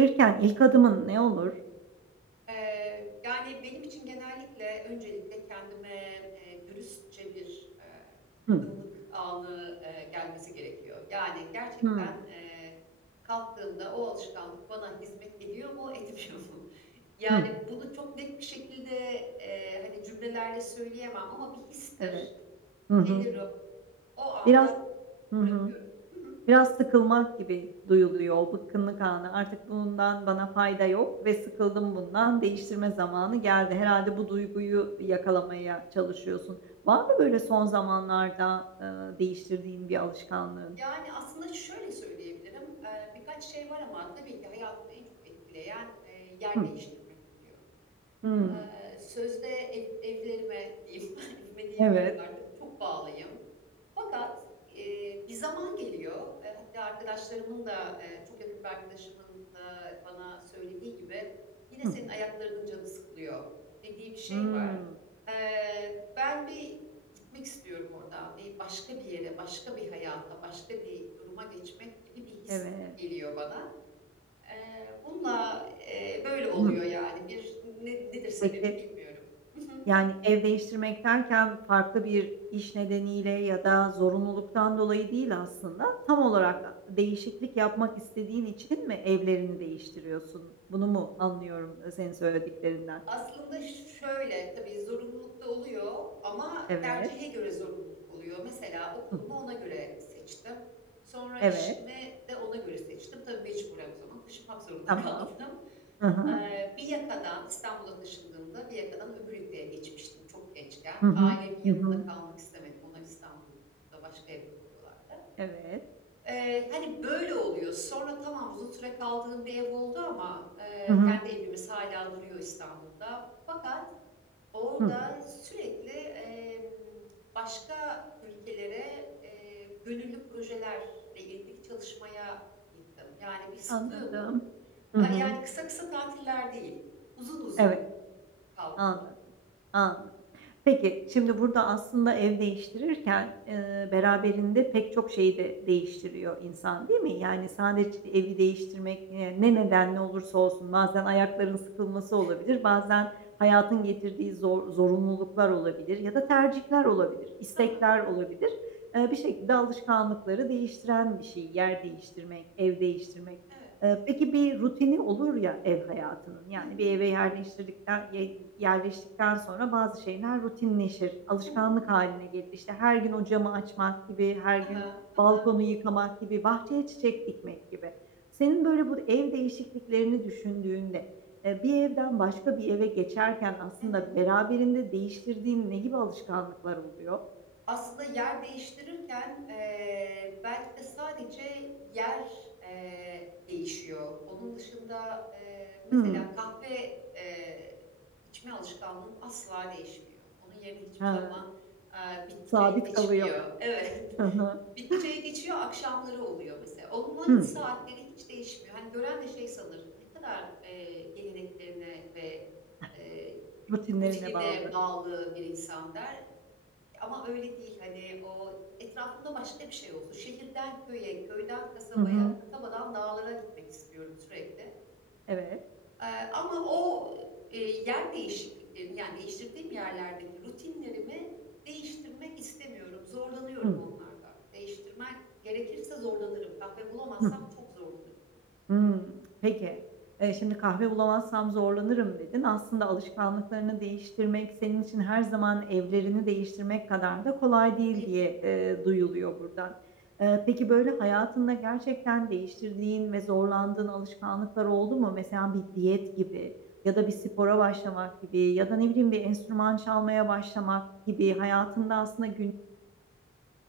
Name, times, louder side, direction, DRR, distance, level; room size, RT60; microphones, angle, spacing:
voice 1, 0.0-1.5 8.5-8.7 11.8-12.1 17.3-17.4 22.0-22.3 22.9-23.3 24.5-24.7 25.3-25.7 26.5-36.6 36.8-40.8 46.6-46.7 48.2-48.6 51.8-52.1 61.8-61.9 64.3-64.9 72.5-73.0 76.6-76.7 78.4-78.7 79.9-87.9 88.2-93.0 96.7-97.1 101.4-101.7 104.9-105.3 106.0-106.4 111.0-111.3 111.6-112.0 115.4-115.8 120.9-121.2 124.8-124.9 133.7-134.4 134.9-135.3 137.6-137.8 138.8-139.0 139.7-140.1 140.3-153.1 153.4-158.5 158.9-163.4 163.8-168.3 168.6-174.9 175.2-177.1 177.4-177.6 177.8-177.9 178.4-181.0 181.4-187.2 195.9-196.3 201.0-201.3 202.5-203.3 204.2-204.6 204.9-205.1 207.3-207.5 213.7-214.7 222.0-222.3 225.3-225.6 233.6-233.8 237.2-237.3 238.7-239.1 239.4-239.8 240.2-249.7 250.2-256.5 256.8-262.5, right 6 dB, 75° right, 10 dB, 0.3 m, -27 dB
voice 2, 2.5-8.0 8.6-8.8 9.1-11.7 12.0-12.7 13.2-22.3 23.0-23.4 24.2-24.7 25.4-25.8 26.1-26.3 40.8-46.9 47.3-47.6 48.5-53.4 54.0-54.3 54.7-58.2 58.5-61.2 61.7-63.4 63.8-64.8 65.3-66.7 67.3-71.9 72.1-72.6 73.0-73.7 74.4-79.1 79.5-79.8 93.1-100.6 101.1-105.8 106.3-113.5 113.9-114.4 114.7-115.2 116.2-123.2 123.5-123.8 124.5-127.1 127.3-131.4 131.7-132.4 133.0-134.4 135.0-136.7 137.2-137.7 138.6-139.1 152.2-152.3 157.6-157.8 163.5-163.7 166.6-166.9 171.5-171.7 174.6-174.9 175.3-175.4 183.8-184.1 187.7-197.7 198.4-200.0 200.4-201.5 201.9-202.3 202.6-204.4 204.8-212.4 212.9-213.4 213.9-216.2 216.9-218.5 218.8-221.6 221.9-222.3 222.5-223.4 223.7-224.7 226.0-228.5 228.7-231.3 231.6-237.4 237.7-238.1 247.9-248.0 256.9-257.1, right 1 dB, 55° right, 2 dB, 2.0 m, -38 dB
10.5 x 5.4 x 2.2 m, 1.1 s
head